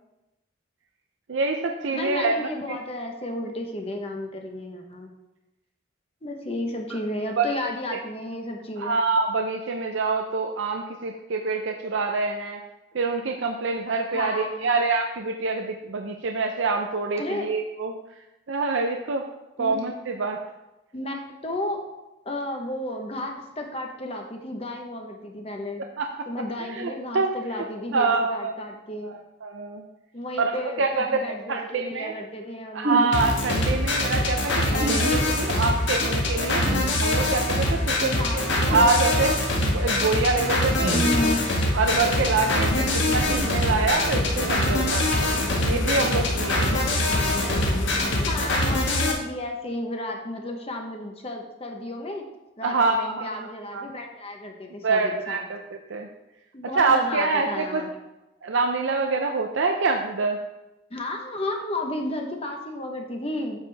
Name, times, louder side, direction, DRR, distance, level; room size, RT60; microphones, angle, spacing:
voice 1, 1.3-2.3 2.7-2.8 6.9-7.0 7.4-8.0 8.8-12.6 12.9-18.0 18.5-19.2 19.6-20.4 26.0-26.1 26.6-27.7 27.9-28.5 29.0-29.8 30.4-31.1 31.5-32.1 32.7-41.0 41.7-45.2 45.6-46.8 52.6-53.9 54.8-56.1 56.7-57.8 58.4-60.4, right 3 dB, 75° right, 3 dB, 0.6 m, -26 dB
voice 2, 1.9-5.1 6.2-9.0 14.1-14.7 17.1-17.5 19.6-19.7 20.9-21.8 22.2-25.8 26.3-29.2 30.1-33.0 38.1-38.5 40.9-41.4 48.1-52.2 52.6-55.4 56.5-57.9 60.9-63.6, left 1 dB, 30° left, 3 dB, 1.0 m, -32 dB
sound 1, 32.8-33.1 34.8-35.2 36.6-36.9 38.7-38.9 40.8-41.2 43.3-43.5, right 2 dB, 40° right, 1.1 m, -27 dB
sound 2, 33.1-49.1, left 1 dB, 70° left, 1.6 m, -24 dB
sound 3, 41.8-48.4, left 2 dB, 85° left, 0.9 m, -34 dB
8.8 x 7.3 x 3.4 m, 0.97 s
head